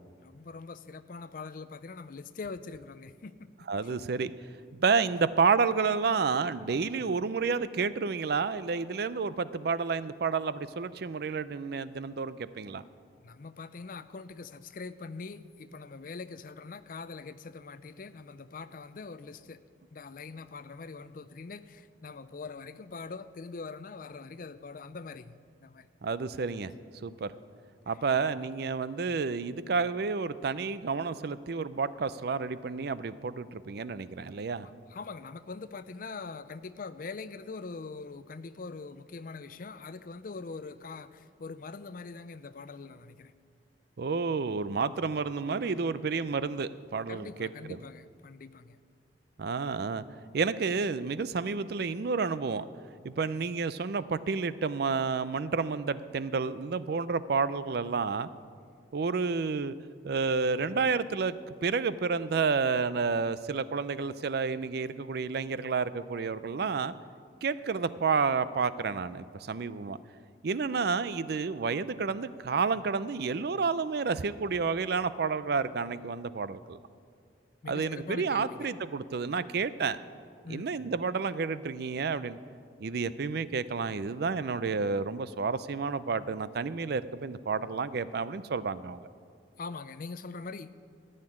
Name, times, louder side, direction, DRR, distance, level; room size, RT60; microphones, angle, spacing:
voice 1, 0.2-4.0 13.2-19.6 19.9-25.9 34.6-43.3 47.1-48.8 77.6-78.7 80.4-81.0 89.6-90.7, left 4 dB, 50° left, 14 dB, 0.5 m, -43 dB
voice 2, 3.7-4.3 4.7-12.8 26.0-26.7 27.0-27.3 27.9-34.7 44.0-47.5 49.4-50.0 50.3-52.7 53.0-58.3 58.9-59.7 60.0-61.4 61.6-66.9 67.4-70.0 70.4-76.8 77.7-80.0 80.5-82.4 82.8-89.1, right 5 dB, 55° right, 15 dB, 0.4 m, -30 dB
14.5 x 6.6 x 9.9 m, 2.2 s
head